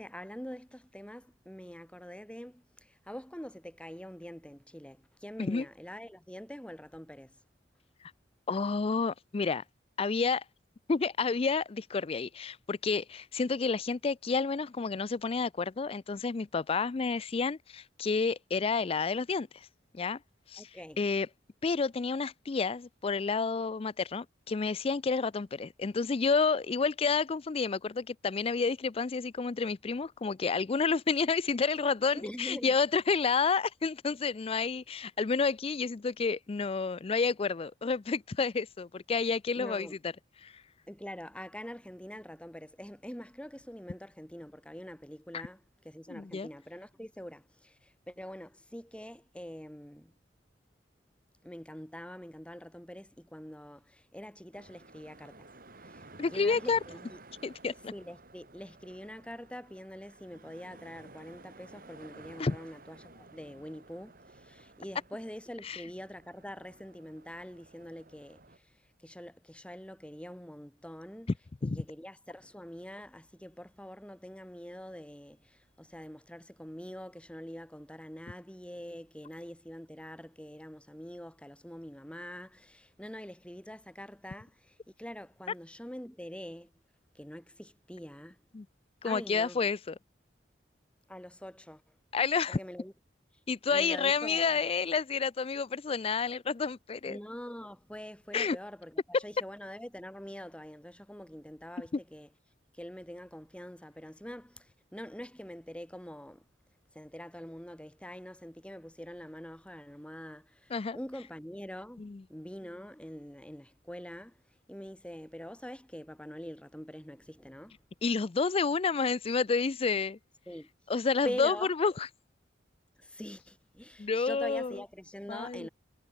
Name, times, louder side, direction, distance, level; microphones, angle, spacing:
voice 1, 0.0-7.3 20.6-21.0 32.1-32.7 39.6-40.0 40.9-50.1 51.4-55.5 55.8-56.1 56.3-57.2 57.9-68.4 69.0-71.3 71.6-86.7 87.1-88.4 89.0-89.6 91.1-91.8 92.5-92.9 93.7-94.6 97.1-102.3 102.7-106.4 106.9-114.3 114.7-117.8 120.5-120.7 121.2-121.7 123.0-125.7, equal, 5° left, 3.0 m, -45 dB
voice 2, 8.5-9.6 10.0-10.4 10.9-19.7 19.9-20.2 20.5-20.7 21.0-21.3 21.6-40.0 40.4-40.6 45.3-45.4 46.1-46.5 56.2-56.8 57.4-57.9 62.4-62.6 65.6-65.8 71.6-71.8 88.5-88.7 89.0-90.0 92.1-92.6 93.5-97.2 98.3-98.6 99.1-99.2 101.9-102.0 110.7-111.0 112.0-112.2 118.0-120.2 120.9-122.1 124.0-124.8 125.3-125.7, left 4 dB, 30° left, 0.4 m, -30 dB
sound 1, 54.5-68.6, right 2 dB, 50° right, 5.4 m, -54 dB
head